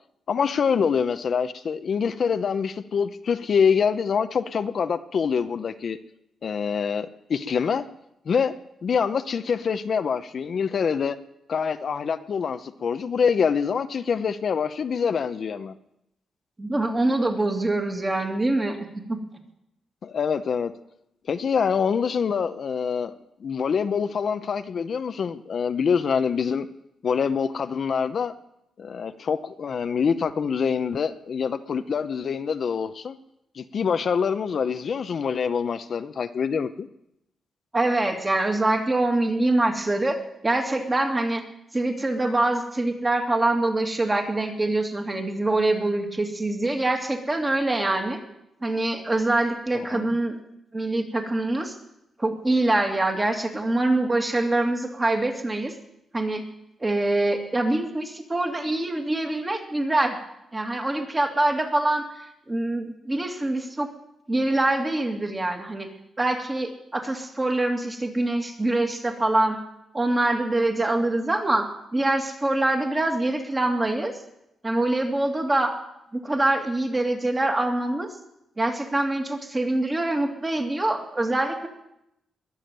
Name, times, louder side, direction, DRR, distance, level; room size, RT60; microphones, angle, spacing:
voice 1, 0.3-6.0 6.4-7.8 8.3-8.5 8.8-11.2 11.5-15.8 20.0-20.7 21.3-23.1 23.4-26.7 27.0-28.3 28.8-33.2 33.5-36.9 49.9-50.1, left 6 dB, 55° left, 10 dB, 0.7 m, -25 dB
voice 2, 16.6-18.8 19.1-19.2 37.7-41.4 41.7-48.2 48.6-50.4 50.7-51.7 52.2-55.7 56.1-56.4 56.8-60.2 60.5-62.0 62.5-63.9 64.3-65.9 66.2-69.6 69.9-74.1 74.6-75.7 76.1-78.1 78.6-81.7, right 2 dB, 20° right, 3 dB, 2.4 m, -24 dB
21.5 x 7.2 x 9.2 m, 0.83 s
cardioid pair, 115°, 0 cm